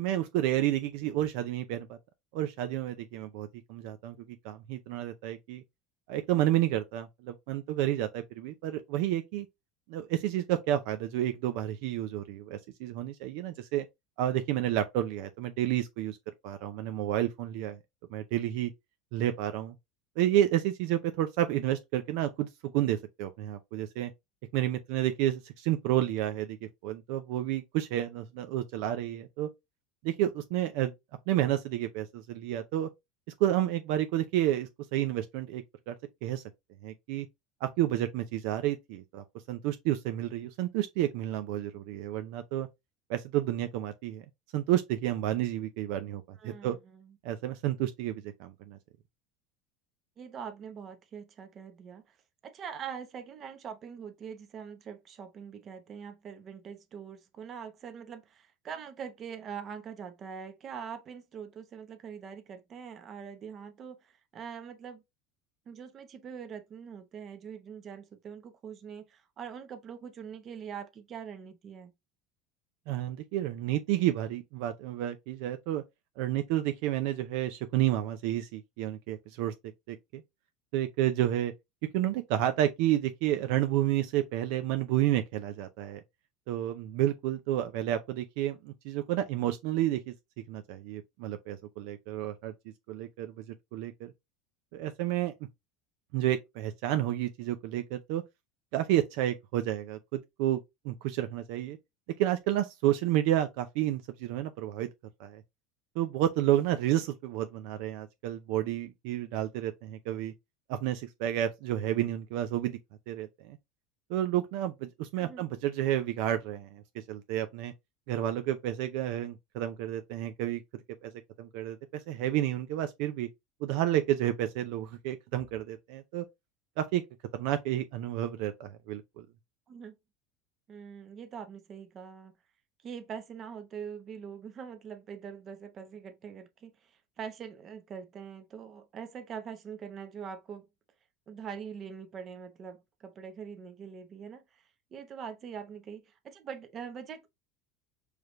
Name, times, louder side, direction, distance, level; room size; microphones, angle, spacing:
voice 1, 0.0-2.0 2.3-4.2 4.4-5.6 6.1-9.5 9.9-13.9 14.2-16.2 16.4-17.8 18.1-18.7 19.1-19.7 20.2-22.5 22.7-24.1 24.5-26.6 26.8-29.5 30.0-30.9 31.3-32.9 33.4-35.9 36.2-36.4 36.8-37.3 37.6-42.7 43.1-44.2 44.5-46.8 47.2-48.8 72.9-75.8 76.2-79.5 79.9-80.2 80.7-81.5 81.9-86.0 86.5-90.1 90.5-92.5 92.9-93.3 93.7-94.1 94.7-95.3 96.1-98.2 98.7-100.6 100.8-101.8 102.2-104.9 105.2-105.4 106.0-110.3 110.7-112.8 113.1-113.6 114.1-117.7 118.1-120.6 121.0-121.1 121.4-123.3 123.6-126.2 126.8-127.0 127.3-129.0, right 13 dB, 65° right, 0.4 m, -30 dB
voice 2, 46.4-47.2 50.2-52.2 52.4-65.0 65.7-71.9 115.2-115.4 129.7-130.0 130.7-132.3 132.8-140.7 141.3-144.6 144.9-147.3, right 7 dB, 35° right, 0.8 m, -43 dB
4.7 x 3.3 x 2.5 m
supercardioid pair, 135°, 0 cm